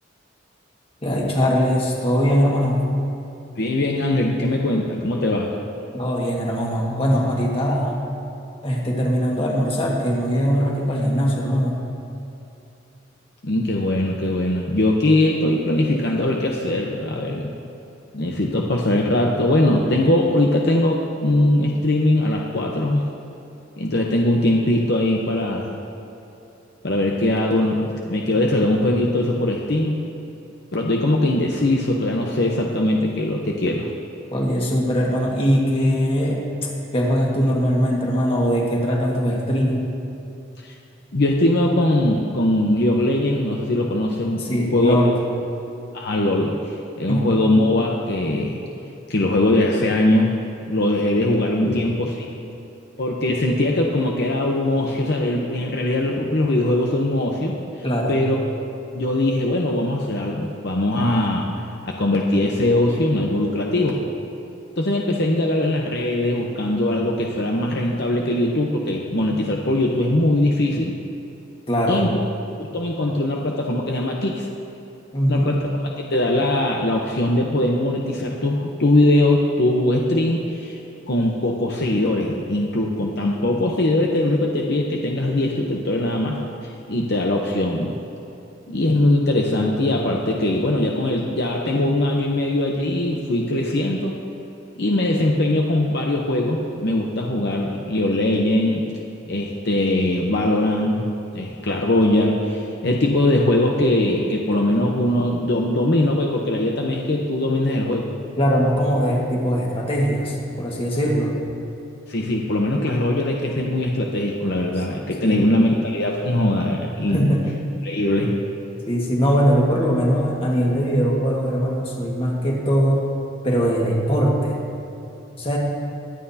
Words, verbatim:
¿Qué hay, Charles? ¿Todo bien, hermano? Bien, bien, Ángel, ¿qué me cuentas? ¿Cómo te va? Todo bien, hermano. Bueno, ahorita estoy terminando de almorzar, que voy a ir un ratito al gimnasio, hermano. Mm, qué bueno, qué bueno. Yo aquí estoy planificando a ver qué hacer. A ver, necesito pasar el rato. Bueno, tengo, ahorita tengo un streaming a las cuatro, entonces tengo un tiempito ahí para, para ver qué hago. Me quiero descargar un jueguito de eso por Steam, pero estoy como que indeciso, todavía no sé exactamente qué es lo que quiero. Oye, súper, hermano. ¿Y qué, qué juegas tú normalmente, hermano? ¿O de qué tratan tus streams? Yo streameo con, con League of Legends, no sé si lo conoces, un, un Sí, juego. LOL. A LOL. Es un juego MOBA que, que lo juego desde hace años. Lo dejé de jugar un tiempo, sí. Porque sentía que como que era un ocio, o sea, en en realidad los, los videojuegos son un ocio, Claro. pero yo dije, bueno, vamos a hacer algo. Vamos a, a convertir ese ocio en algo lucrativo. Entonces me empecé a indagar en las redes buscando algo que fuera más rentable que YouTube, porque monetizar por YouTube es muy difícil. Y Claro. justo me encontré una plataforma que se llama Kick, una Ujú. plataforma que te da la, la opción de poder monetizar tus tu videos, tu stream con pocos seguidores, incluso con tan pocos seguidores que lo único que te pide es que tengas diez suscriptores nada más y te da la opción. Y es muy interesante y aparte que, bueno, ya con el, ya tengo un año y medio allí, fui creciendo y me desempeño con varios juegos. Me gusta jugar League of Legends, este, Valorant, eh, Clash Royale, el tipo de juegos que, que por lo menos uno do- domina, pues, porque la idea también es que tú domines el juego. Claro, no como de tipo de estrategias, por así decirlo. Sí, sí, por lo menos Clash Royale hay que ser muy estratégico, la verdad. Hay que tener una Sí. mentalidad no, in- increíble. Sí, sí, no, bueno, yo por lo menos a nivel de videojuegos, hermano, soy más que todo, pero de deporte.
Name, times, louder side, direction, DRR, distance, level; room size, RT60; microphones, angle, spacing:
voice 1, 1.0-2.8 5.9-8.0 8.6-11.8 34.3-39.9 44.4-45.2 47.1-47.4 51.6-51.8 57.8-58.2 71.7-72.0 75.1-75.5 108.4-111.3 115.2-115.4 117.1-117.5 118.9-123.0 123.4-124.6 125.4-125.6, equal, 30° left, -2 dB, 1.7 m, -21 dB
voice 2, 3.6-5.5 13.4-17.5 18.1-23.0 23.8-25.7 26.8-30.1 30.7-33.9 40.6-40.7 41.1-45.0 45.9-48.6 49.1-50.3 50.7-52.1 53.0-57.5 58.1-58.7 58.9-61.5 61.9-64.0 64.8-70.9 71.9-72.1 72.6-74.5 75.3-75.6 76.0-80.8 81.1-86.4 86.9-87.9 88.7-94.1 94.8-98.8 99.3-101.1 101.3-108.1 112.1-117.3 117.8-118.3, left 1 dB, 55° left, -1 dB, 0.9 m, -21 dB
22.5 x 9.0 x 2.8 m, 2.9 s
head